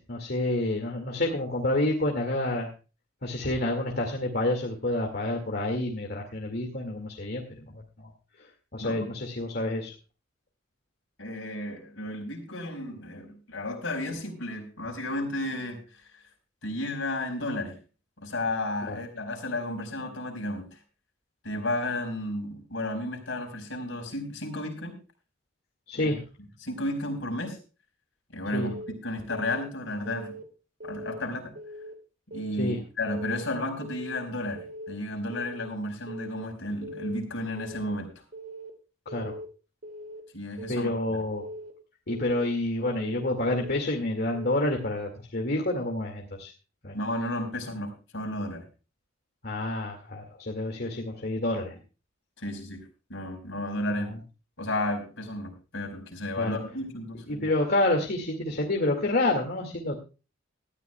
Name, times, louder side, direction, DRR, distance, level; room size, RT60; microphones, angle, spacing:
voice 1, 0.1-2.7 3.2-7.4 8.0-8.1 8.7-9.9 18.9-19.0 25.9-26.2 28.5-28.7 32.6-32.8 39.1-39.3 40.7-41.5 42.1-46.5 46.8-47.0 49.4-51.8 56.4-56.5 57.3-60.0, left 1 dB, 50° left, 1 dB, 2.2 m, -28 dB
voice 2, 11.2-16.2 16.6-17.8 18.2-20.8 21.4-25.0 26.0-26.2 26.6-27.6 28.3-30.4 30.8-31.5 32.3-38.1 40.3-41.2 46.9-48.6 52.4-52.8 53.1-54.1 54.6-57.5, left 1 dB, 70° left, 3 dB, 4.9 m, -33 dB
Keyboard (musical) / Alarm, 28.5-28.9 29.3-29.7 30.0-30.4 30.8-31.2 31.5-31.9 32.3-32.7 33.1-33.4 33.8-34.2 34.6-34.9 35.3-35.7 36.1-36.4 36.8-37.2 37.6-37.9 38.3-38.7 39.1-39.4 39.8-40.2 40.6-41.0 41.3-41.7 42.1-42.5 42.8-43.2 43.6-44.0 44.3-44.7, equal, 50° right, 2.7 m, -41 dB
19.5 x 13.5 x 2.3 m, 0.34 s
head